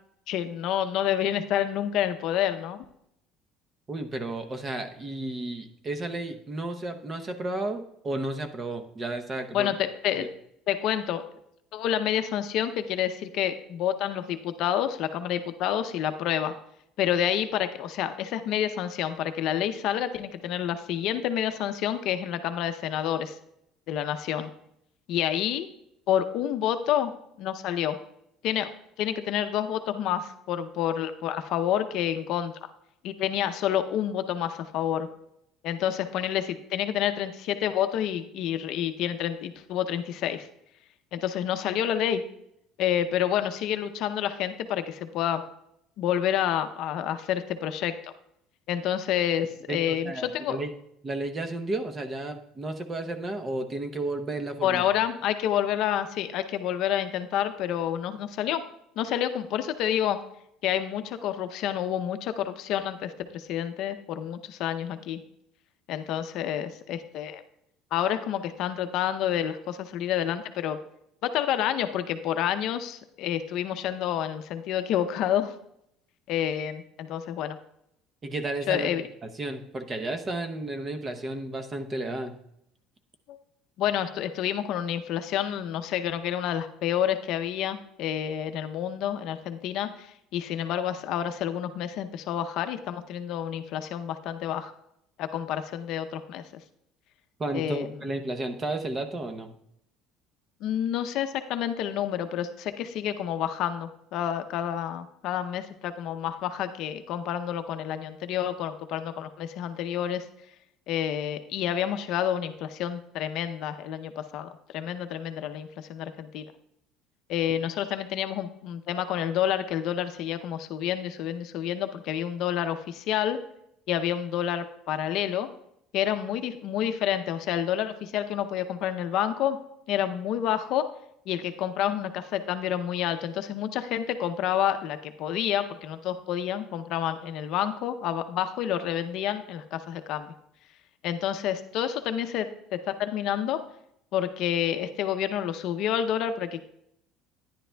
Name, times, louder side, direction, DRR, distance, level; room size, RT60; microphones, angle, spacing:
voice 1, 0.3-2.8 9.5-10.3 10.7-11.2 11.7-16.5 17.0-23.3 23.9-24.5 25.1-25.7 26.1-27.1 27.4-28.0 28.4-28.7 29.0-32.5 33.0-35.1 35.6-40.5 41.1-42.2 42.8-45.4 46.0-48.1 48.7-50.6 54.6-58.6 59.0-60.2 60.6-65.2 65.9-67.4 67.9-70.8 71.2-75.5 76.3-77.6 78.7-79.1 83.3-83.4 83.8-94.7 95.2-96.4 97.5-98.0 100.6-110.3 110.9-116.4 117.3-123.4 123.9-125.5 125.9-129.6 129.9-130.9 131.3-140.3 141.0-142.5 142.9-143.6 144.1-146.7, left 10 dB, 60° left, 9 dB, 0.6 m, -29 dB
voice 2, 3.9-9.7 10.2-10.3 49.7-50.7 51.0-54.8 78.2-78.9 79.2-82.4 97.4-99.6, right 2 dB, 25° right, 7 dB, 0.7 m, -33 dB
12.5 x 10.0 x 2.2 m, 0.77 s
cardioid pair, 150°, 0 cm